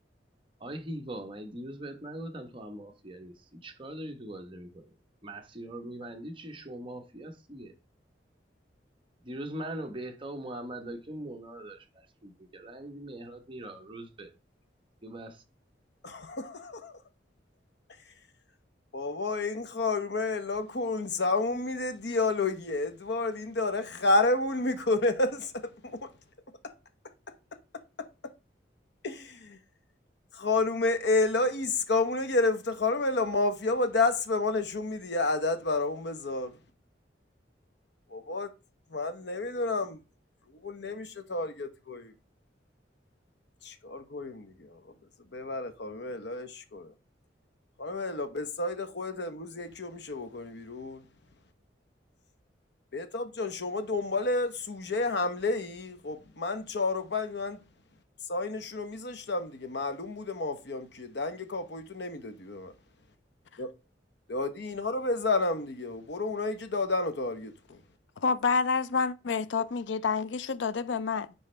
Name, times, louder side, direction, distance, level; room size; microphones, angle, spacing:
voice 1, 0.6-4.9 5.2-7.7 9.2-11.9 12.2-14.3 15.0-15.4, right 1 dB, 30° right, 1.1 m, -41 dB
voice 2, 16.0-16.9 18.9-26.1 26.6-26.7 27.3-27.4 28.0-28.1 29.0-29.6 30.3-36.5 38.1-38.5 38.9-40.0 40.6-42.1 43.6-44.8 45.3-46.9 47.8-51.0 52.9-57.6 58.3-62.7 63.6-63.7 64.3-67.8, left 3 dB, 65° left, 1.0 m, -30 dB
voice 3, 68.2-71.3, left 5 dB, 85° left, 0.5 m, -28 dB
9.7 x 4.1 x 3.3 m
head